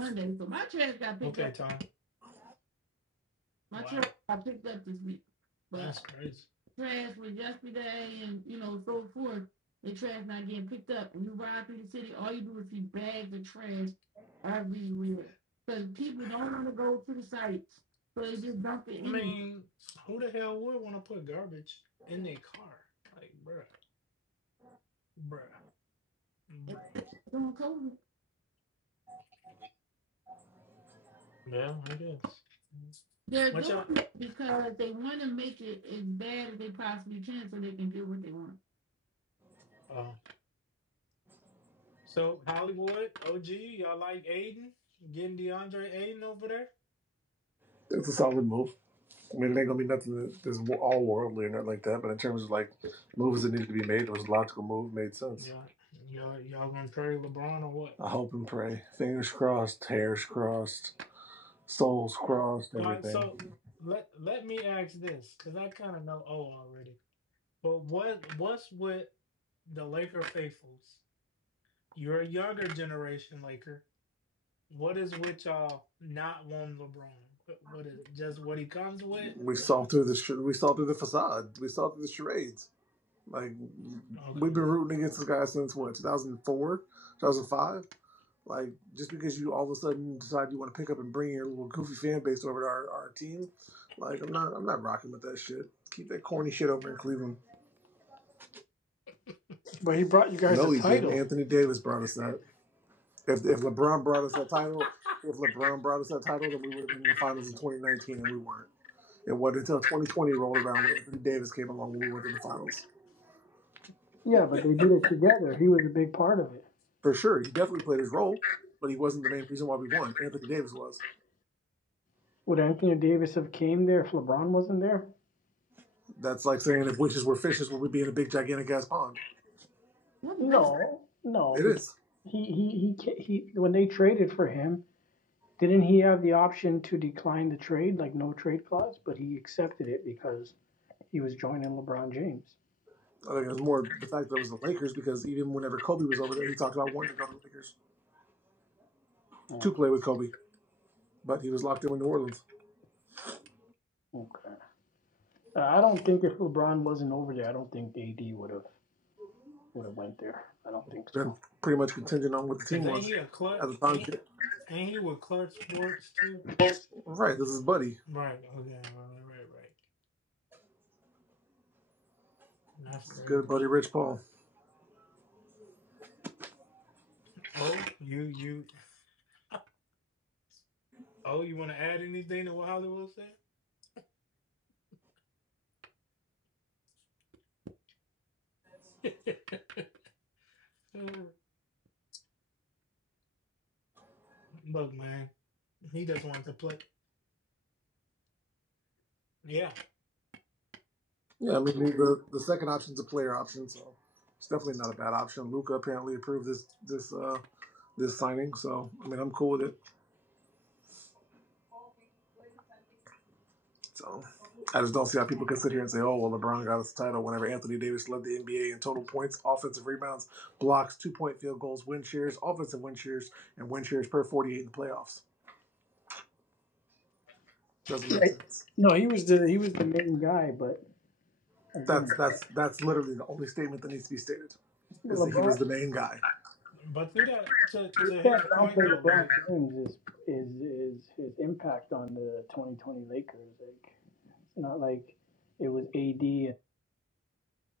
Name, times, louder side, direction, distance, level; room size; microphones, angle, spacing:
voice 1, 0.0-1.5 3.7-5.2 5.7-5.9 6.8-9.5 9.8-13.9 14.4-15.3 15.7-17.6 18.2-19.3 26.7-26.8 27.3-28.0 33.3-38.6 70.2-70.3 130.2-130.6 177.7-177.9, right 3 dB, 65° right, 0.6 m, -36 dB
voice 2, 1.2-1.8 3.7-4.0 5.7-6.4 16.2-16.4 19.0-21.8 22.1-22.8 23.1-23.7 25.2-25.6 26.5-26.9 31.5-32.2 32.7-33.0 33.5-33.8 39.9-40.1 42.1-44.7 45.0-46.7 55.4-57.9 62.8-63.3 63.8-66.9 67.6-69.1 69.7-70.9 72.0-73.8 74.7-77.2 77.5-79.7 84.1-84.5 99.3-99.4 104.3-105.2 114.5-114.6 162.7-163.6 163.9-164.1 164.7-166.4 168.1-169.7 172.8-173.5 177.5-178.9 181.2-183.3 189.0-189.6 190.9-191.3 194.5-195.3 195.8-196.7 199.4-199.7 236.8-239.3, left 3 dB, 85° left, 0.7 m, -37 dB
voice 3, 47.9-48.7 49.2-52.7 53.2-55.5 58.0-60.9 61.2-63.2 77.7-78.0 79.2-82.7 83.3-87.8 88.5-95.7 95.9-97.3 98.1-98.2 98.5-98.6 100.5-102.4 103.3-104.8 105.2-108.6 109.1-112.8 117.0-118.4 118.8-121.0 126.2-129.2 131.5-131.9 143.2-147.7 149.3-150.3 151.2-152.6 153.1-153.4 159.2-159.3 161.1-161.3 161.6-163.1 163.6-164.2 167.1-168.0 172.9-174.2 175.6-175.7 176.0-176.5 177.4-177.7 201.4-203.9 204.5-207.4 208.0-209.7 210.9-211.1 211.7-211.9 212.4-212.5 214.0-225.2 226.1-226.2 227.9-228.2 231.9-234.5 235.1-236.2, equal, 10° right, 0.6 m, -32 dB
voice 4, 99.7-101.2 105.6-105.7 107.0-107.2 107.9-108.0 109.8-109.9 110.5-111.0 112.0-112.4 114.2-116.6 118.4-118.6 119.2-119.3 119.9-120.3 121.0-121.1 122.5-125.1 129.2-129.3 130.4-131.0 131.2-131.7 132.3-134.8 135.6-140.4 141.1-142.4 146.4-146.5 147.0-147.1 149.5-149.7 154.1-154.6 155.5-158.6 159.7-161.3 164.4-164.6 165.9-166.8 227.9-228.3 228.8-230.8 231.7-232.2 235.0-235.6 236.2-236.3 237.2-237.7 238.0-239.9 240.3-243.7 244.6-245.0 245.6-246.5, left 3 dB, 40° left, 0.5 m, -27 dB
4.7 x 2.0 x 4.6 m
head